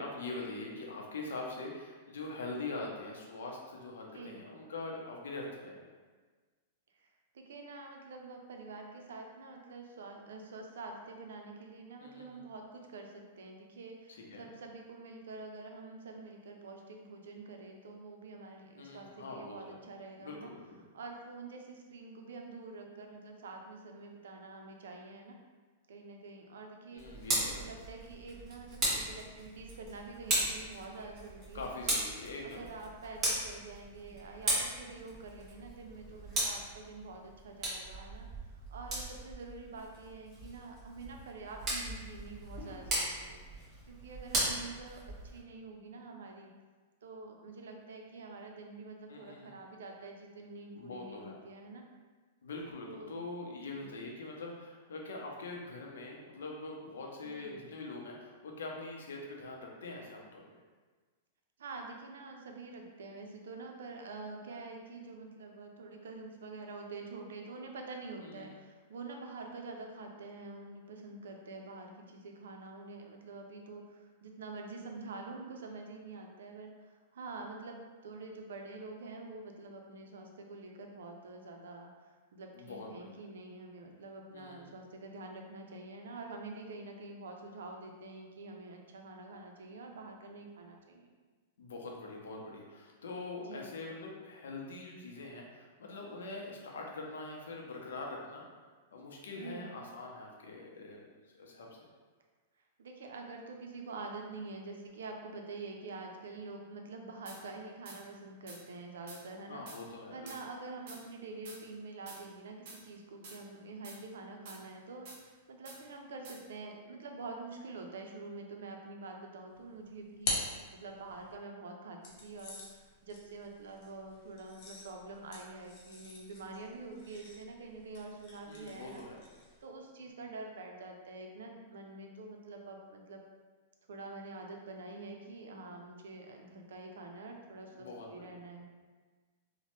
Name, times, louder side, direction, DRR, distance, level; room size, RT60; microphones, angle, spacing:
voice 1, 0.0-5.8 12.0-12.4 14.2-14.5 18.8-19.8 20.2-20.8 26.9-27.7 31.5-32.7 49.1-49.7 50.7-51.4 52.4-60.6 68.2-68.5 82.5-83.1 84.3-84.7 91.6-98.4 98.9-101.9 109.5-110.3 128.5-129.2 137.7-138.4, left 3 dB, 90° left, 0 dB, 0.6 m, -43 dB
voice 2, 7.3-20.5 20.9-25.4 25.9-32.0 32.4-38.3 38.7-43.4 43.9-46.5 47.0-51.8 52.9-53.1 53.7-53.9 57.2-57.6 61.6-91.1 93.4-93.7 99.4-99.7 102.8-109.6 110.1-129.0 129.6-133.2 133.9-138.7, right 3 dB, 85° right, 2 dB, 0.5 m, -47 dB
Tick, 27.0-45.4, right 1 dB, 25° right, 1.1 m, -37 dB
sound 1, 107.3-107.4 107.9-108.0 108.5-108.6 109.1-109.2 109.7-109.8 110.3-110.4 110.9-111.0 111.5-111.6 112.1-112.2 112.7-112.8 113.2-113.4 113.8-114.0 114.5-114.6 115.1-115.2 115.7-115.8 116.2-116.4, right 3 dB, 55° right, 0.7 m, -49 dB
sound 2, 119.5-121.3 122.0-129.6, left 2 dB, 50° left, 0.7 m, -44 dB
3.0 x 2.1 x 3.0 m, 1.4 s
hypercardioid pair, 145°, 0 cm